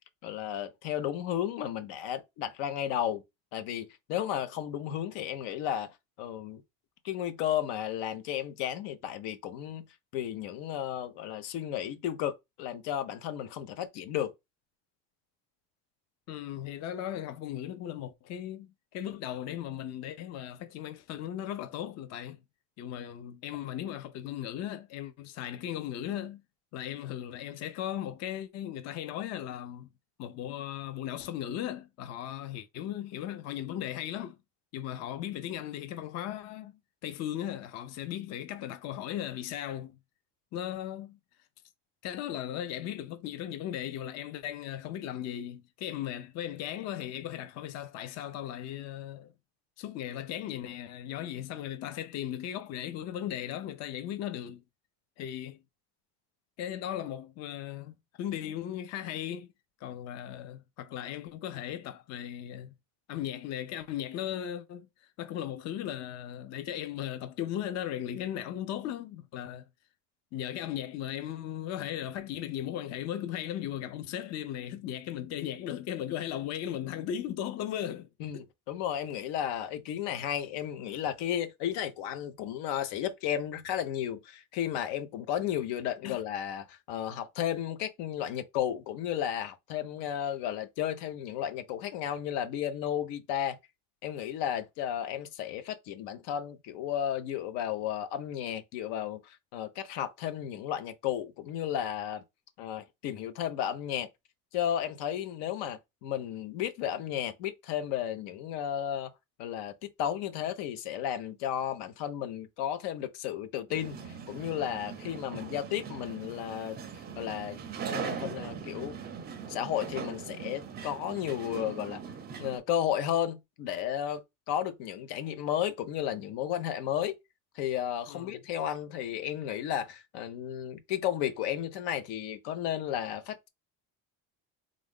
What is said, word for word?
Gọi là, theo đúng hướng mà mình đã đặt ra ngay đầu. Tại vì nếu mà không đúng hướng thì em nghĩ là, ờ, cái nguy cơ mà làm cho em chán thì tại vì cũng vì những, ơ, gọi là, suy nghĩ tiêu cực làm cho bản thân mình không thể phát triển được. Ừm, thì đó đó thì học ngôn ngữ nó cũng là một cái cái bước đầu để mà mình để mà phát triển bản thân nó nó rất là tốt, là tại dụ mà em mà nếu mà học được ngôn ngữ á, em xài được cái ngôn ngữ đó là em thường là em sẽ có một cái người ta hay nói á là một bộ bộ não song ngữ á, là họ hiểu hiểu họ nhìn vấn đề hay lắm. Dù mà họ biết về tiếng Anh thì cái văn hóa Tây phương á, họ sẽ biết về cái cách là đặt câu hỏi là vì sao. Nó cái đó là nó giải quyết được rất nhiều rất nhiều vấn đề. Dù là em đang ờ, không biết làm gì, cái em mệt với em chán quá thì em có thể đặt hỏi vì sao, tại sao tao lại ờ, suốt ngày tao chán vậy nè, do gì, xong rồi người ta sẽ tìm được cái gốc rễ của cái vấn đề đó, người ta giải quyết nó được. Thì cái đó là một ờ, hướng đi cũng khá hay. Còn ờ, hoặc là em cũng có thể tập về âm nhạc này, cái âm nhạc nó nó cũng là một thứ là để cho em ờ, tập trung á, nó rèn luyện cái não cũng tốt lắm. Hoặc là nhờ cái âm nhạc mà em có thể là phát triển được nhiều mối quan hệ mới cũng hay lắm. Dù mà gặp ông sếp đêm này thích nhạc cái mình chơi nhạc được, cái mình có thể làm quen, mình thăng tiến cũng tốt lắm á. Ừm, đúng rồi, em nghĩ là ý kiến này hay, em nghĩ là cái ý này của anh cũng, ơ, sẽ giúp cho em khá là nhiều khi mà em cũng có nhiều dự định, gọi là, ờ, học thêm các loại nhạc cụ cũng như là học thêm, ơ, gọi là, chơi theo những loại nhạc cụ khác nhau như là piano, guitar. Em nghĩ là ch em sẽ phát triển bản thân, kiểu, ơ, dựa vào, ờ, âm nhạc, dựa vào, ờ, cách học thêm những loại nhạc cụ cũng như là, ờ, tìm hiểu thêm về âm nhạc. Chứ em thấy nếu mà mình biết về âm nhạc, biết thêm về những, ơ, gọi là, tiết tấu như thế thì sẽ làm cho bản thân mình có thêm được sự tự tin, cũng như là khi mà mình giao tiếp mình là, gọi là, mình, à, kiểu, xã hội thì mình sẽ có nhiều, ờ, gọi là, ờ, cơ hội hơn để có được những trải nghiệm mới cũng như là những mối quan hệ mới. Thì, ờ, không biết theo anh thì em nghĩ là, ờ, cái công việc của em như thế này thì có nên là phát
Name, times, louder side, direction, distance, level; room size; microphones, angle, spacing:
voice 1, 0.2-3.2 3.5-6.6 7.0-9.8 10.1-14.3 78.2-93.6 94.0-102.2 102.6-104.1 104.5-109.1 109.4-116.8 117.2-117.6 117.9-119.0 119.5-122.0 122.4-127.2 127.5-133.5, left 10 dB, 75° left, 0.9 m, -33 dB
voice 2, 16.3-22.4 22.8-26.4 26.7-29.9 30.2-34.4 34.7-40.0 40.5-41.2 42.0-49.3 49.8-54.6 55.2-55.6 56.6-59.5 59.8-62.7 63.1-64.9 65.2-69.7 70.3-78.1 78.3-78.4 86.0-86.2 128.1-128.4, left 11 dB, 40° left, 0.5 m, -37 dB
sound 1, 113.7-122.6, right 6 dB, 25° right, 0.5 m, -40 dB
3.7 x 2.5 x 3.5 m
cardioid pair, 155°, 41 cm